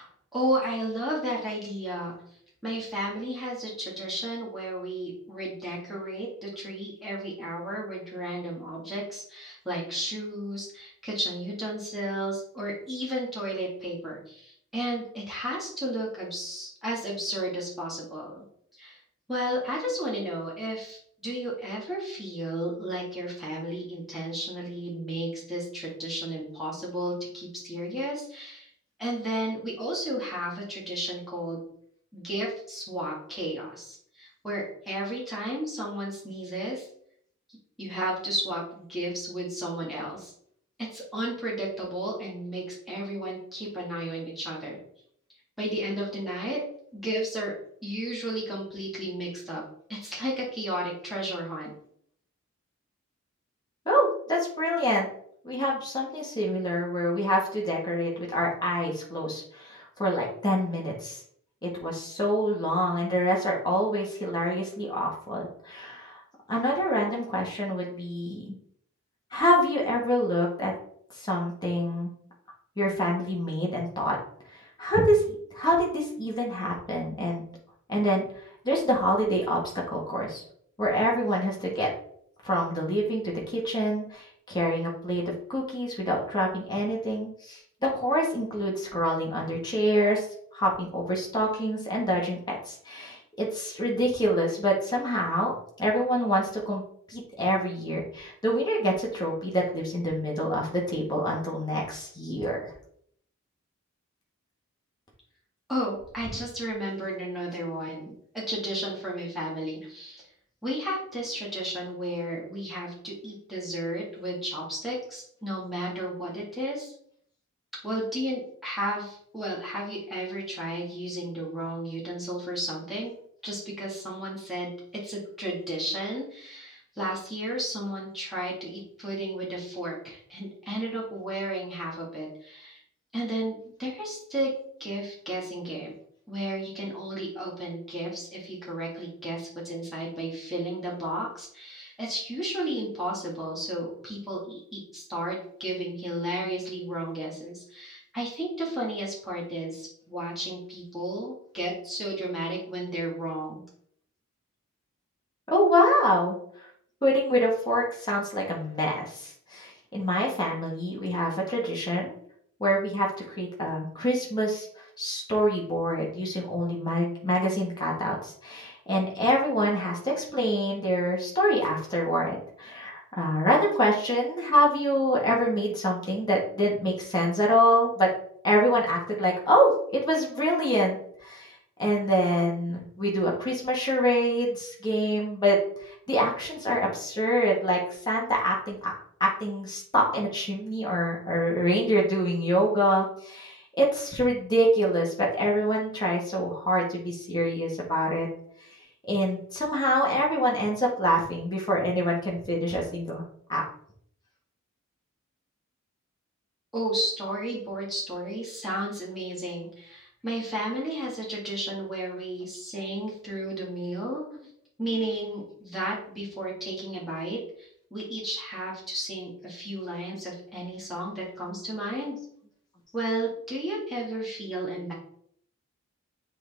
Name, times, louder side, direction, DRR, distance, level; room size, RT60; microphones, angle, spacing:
voice 1, 0.0-2.1 2.6-18.4 18.7-19.0 19.3-28.7 29.0-31.6 32.1-36.9 37.5-40.3 40.8-44.8 45.6-46.6 46.9-47.5 47.8-49.6 49.9-51.7 105.7-110.2 110.6-116.9 117.8-123.1 123.4-132.8 133.1-134.5 134.8-135.9 136.3-153.6 206.7-214.5 214.8-222.2 222.9-224.9, right 1 dB, ahead, -7 dB, 2.0 m, -33 dB
voice 2, 53.8-55.1 55.4-61.2 61.6-66.2 66.5-68.5 69.3-70.7 71.1-72.1 72.8-74.1 74.8-77.4 77.9-80.4 80.8-81.9 82.4-85.2 85.5-90.2 90.5-96.8 97.1-102.7 155.5-156.7 157.0-162.2 162.6-163.1 163.4-164.7 165.0-178.1 178.4-188.9 189.2-198.3 199.1-203.2 203.5-203.6 220.2-220.3, equal, 20° left, -2 dB, 1.5 m, -26 dB
7.5 x 3.8 x 3.5 m, 0.64 s
head